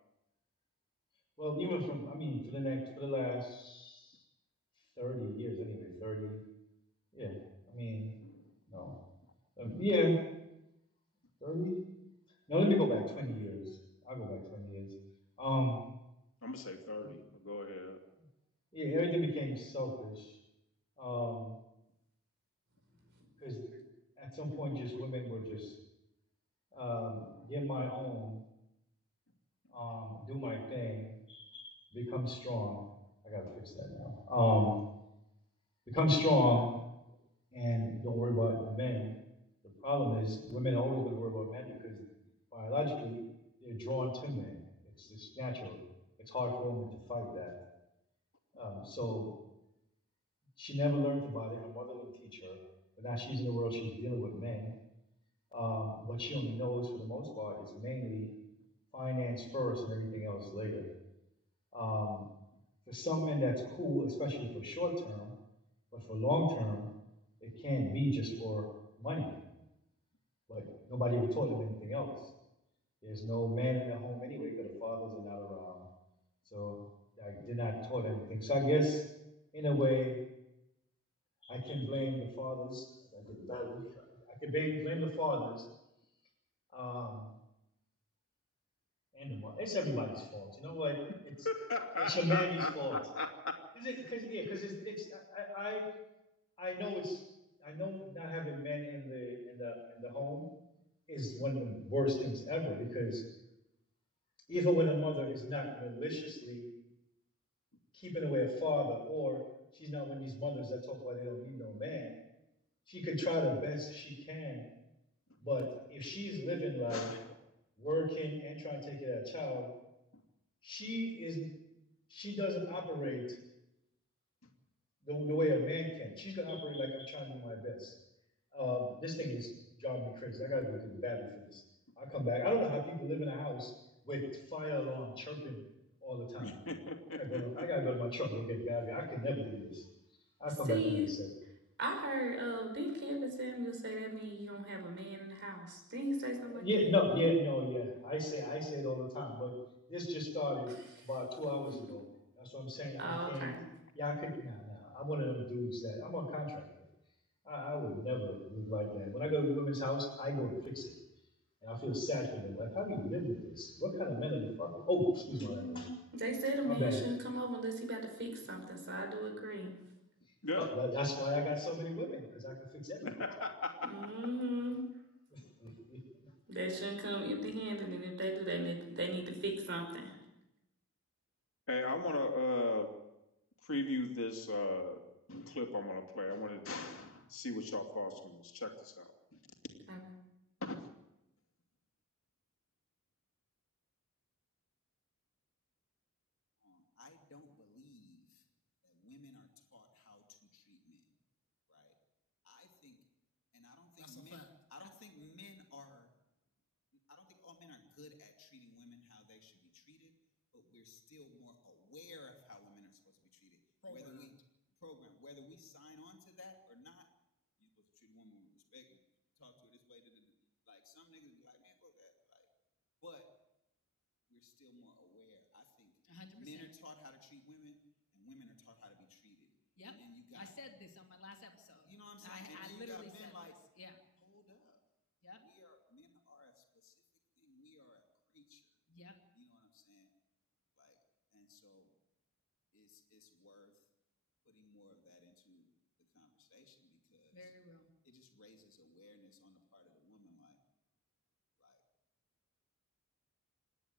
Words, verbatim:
Well, even from, I mean, for the next, for the last thirty years anyway, thirty, yeah. I mean, no. Um, yeah, thirty. No, let me go back twenty years. I'll go back twenty years. Um, I'm gonna say thirty, but go ahead. yeah, everything became selfish. Um, because at some point, just women were just um, get my own, um, do my thing, become strong. I gotta fix that now. Um, become strong and don't worry about men. The problem is women are always going to worry about men because biologically they're drawn to men. It's it's natural. It's hard for a woman to fight that. Um, so she never learned about it. Her mother didn't teach her. But now she's in the world. She's dealing with men. Um, what she only knows for the most part is mainly finance first and everything else later. Um, for some men, that's cool, especially for short term. But for long term, it can't be just for money. But nobody ever taught them anything else. There's no man in the home anyway because the fathers are not around. So like, they're not taught anything. So I guess in a way, I can blame the fathers. I gotta get the battery. I can blame, blame the fathers um, and the mother. It's everybody's fault. You know what? It's it's your mammy's fault. Cause it, cause yeah, cause it's it's I, I I know it's I know not having men in the in the in the home is one of the worst things ever because even when a mother is not maliciously keeping away a father or she's not one of these mothers that talk about they don't need no man, she could try the best she can, but if she's living life, working and trying to take care of that child, she is she doesn't operate the, the way a man can. She's gonna operate like I'm trying to do my best. Um, this thing is driving me crazy. I gotta go get the battery for this. I'll come back. I don't know how people live in a house with fire alarm chirping all the time. I gotta go to, I gotta go to my truck and go get the battery. I could never do this. I'll come back in a second. I heard, uh, didn't Kevin Samuel say that means you don't have a man in the house? Didn't he say something like yeah, that? Yeah, no, yeah, no, yeah. I say I say it all the time, but this just started about two hours ago. That's what I'm saying. Oh, I can't, okay. Yeah, I could, nah, nah. I'm one of them dudes that, I'm on contract. I, I would never live like that. When I go to a women's house, I go to fix it. And I feel sad for them. Like, how do you live with this? What kind of men are you fucking? Oh, excuse my language. They said a man shouldn't come over unless he about to fix something, so I do agree. Yeah. Well, that's why I got so many women, because I can fix everything. Mm-hmm. They shouldn't come empty-handed, and if they do, they need, they need to fix something. Hey, I want to uh, preview this uh, clip I'm going to play. I want to see what y'all thoughts on this. Check this out. Okay. I don't believe that women are taught how to treat men, right? I think, and I don't think That's men, I don't think men are, I don't think all men are good at treating women how they should be treated, but we're still more aware of how women are supposed to be treated. Program. Whether we program, whether we sign on to that or not, you're supposed to treat a woman with respect, talk to her this way, da, da, da. Like some niggas be like, man, fuck that, like, but we're still more aware. I think one hundred percent. Men are taught how to treat women, and women are taught how to be treated. Yep. And you got, I said this on my last episode. You know what I'm saying? I, I literally said like, this. Yeah. Hold up. Yep. We are men are a specific thing. We are a creature. Yep. You know what I'm saying? Like, and so it's it's worth putting more of that into the conversation because very real. It just raises awareness on the part of the woman, like.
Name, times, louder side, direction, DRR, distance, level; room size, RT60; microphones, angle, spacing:
voice 1, 1.4-4.0 5.0-6.4 7.1-7.4 7.7-8.1 8.7-8.9 9.6-10.2 11.4-11.7 12.5-13.6 14.0-14.9 15.4-15.8 17.0-17.1 18.7-20.3 21.0-21.5 23.4-23.6 24.2-25.7 26.7-28.4 29.7-31.6 31.9-32.8 33.2-34.7 35.9-36.7 37.5-39.1 39.8-42.0 42.5-43.2 43.6-44.6 45.0-45.8 46.3-47.5 48.6-49.3 50.6-52.1 52.4-52.6 53.0-54.7 55.5-58.3 58.9-60.8 61.7-62.2 62.9-65.3 65.9-66.9 67.4-68.6 69.0-69.3 70.5-72.1 73.0-75.8 76.5-76.7 77.2-79.0 79.5-80.2 81.4-82.9 83.1-85.6 86.7-87.2 89.1-91.0 92.0-93.0 93.8-95.8 96.6-97.2 97.6-100.5 101.1-103.2 104.5-106.7 107.9-109.4 109.7-112.1 112.9-114.6 115.4-117.1 117.8-119.7 120.6-121.5 122.1-123.2 125.0-127.9 128.5-129.5 129.8-131.6 132.0-133.7 134.0-134.2 134.5-135.6 136.0-136.6 137.1-139.8 140.4-141.3 146.5-149.5 149.9-152.0 152.4-153.5 153.9-156.6 157.4-160.9 161.6-165.9 166.6-167.0 170.5-173.1 175.3-176.0, left 1 dB, 25° left, -1 dB, 6.5 m, -35 dB
voice 2, 16.4-18.0 91.4-93.6 116.9-117.3 136.4-137.7 170.4-170.7 173.0-174.0 181.7-182.9 183.6-185.0 185.3-189.1 190.6-190.9 197.0-198.2 199.0-199.5 199.7-200.2 201.7-201.9 202.5-202.9 203.5-206.0 207.2-209.5 209.9-210.1 210.7-212.9 213.8-214.3 214.8-217.0 218.1-218.4 218.7-218.8 219.4-219.5 219.9-220.0 220.7-221.6 221.8-222.1 223.0-223.2 224.6-225.6 226.1-227.8 228.2-228.9 229.2-229.3 229.8-233.9 234.2-234.6 235.2-236.5 237.6-238.0 238.5-238.6 238.9-239.5 240.8-240.9 241.4-241.8 243.4-243.7 244.6-245.3 246.5-246.6 247.3-247.9 248.1-249.8 250.1-250.5, left 2 dB, 75° left, 4 dB, 2.6 m, -42 dB
voice 3, 24.7-25.0 140.7-141.1 141.8-146.9 150.7-150.8 153.0-153.7 165.3-169.7 173.8-174.8 176.5-180.2 189.9-190.2, right 1 dB, 55° right, 4 dB, 5.3 m, -38 dB
27.5 x 10.0 x 9.4 m, 0.85 s
head